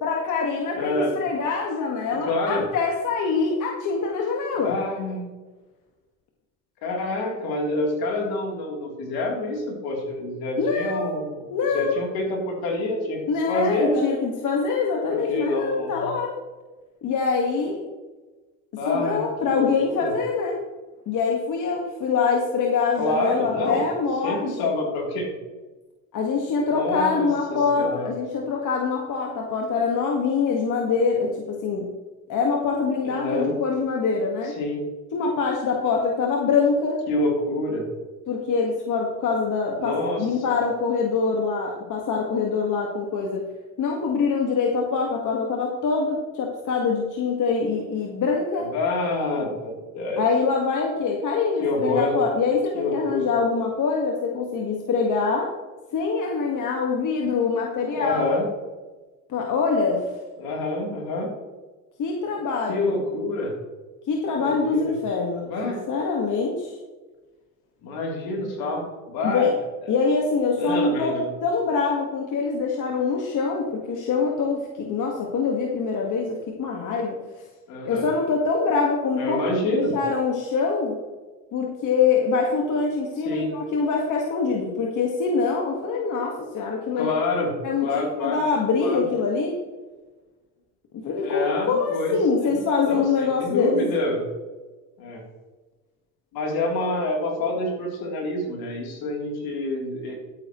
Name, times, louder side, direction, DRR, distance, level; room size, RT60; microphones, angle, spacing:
voice 1, 0.0-4.8 10.6-11.2 11.5-12.0 13.3-16.4 17.0-17.8 18.9-20.6 21.1-24.4 26.1-31.8 32.3-34.6 35.1-37.0 38.3-43.4 43.8-48.7 50.2-55.5 55.9-58.3 59.3-60.1 62.0-63.0 64.1-66.8 69.2-69.5 69.9-71.2 71.4-77.2 77.9-81.0 81.5-87.2 87.6-87.9 88.2-89.6 90.9-94.0, left 5 dB, 55° left, 0 dB, 1.7 m, -24 dB
voice 2, 0.8-1.1 2.2-2.7 4.6-5.3 6.8-11.3 11.7-13.2 13.5-14.1 15.1-16.0 18.8-20.1 23.0-23.9 24.2-25.3 26.7-27.3 27.7-28.1 33.0-33.5 34.6-34.8 37.1-37.9 39.8-40.3 48.7-50.2 51.6-52.1 52.8-53.3 57.9-58.5 60.4-61.3 62.7-63.5 64.4-64.9 65.5-65.8 67.8-69.5 69.9-70.0 70.6-71.3 77.7-78.1 79.2-79.9 83.3-83.5 87.0-88.4 88.8-89.0 91.2-94.2 95.0-95.2 96.3-100.2, left 2 dB, 75° left, 0 dB, 3.4 m, -27 dB
12.5 x 9.2 x 3.1 m, 1.2 s
supercardioid pair, 95°, 37 cm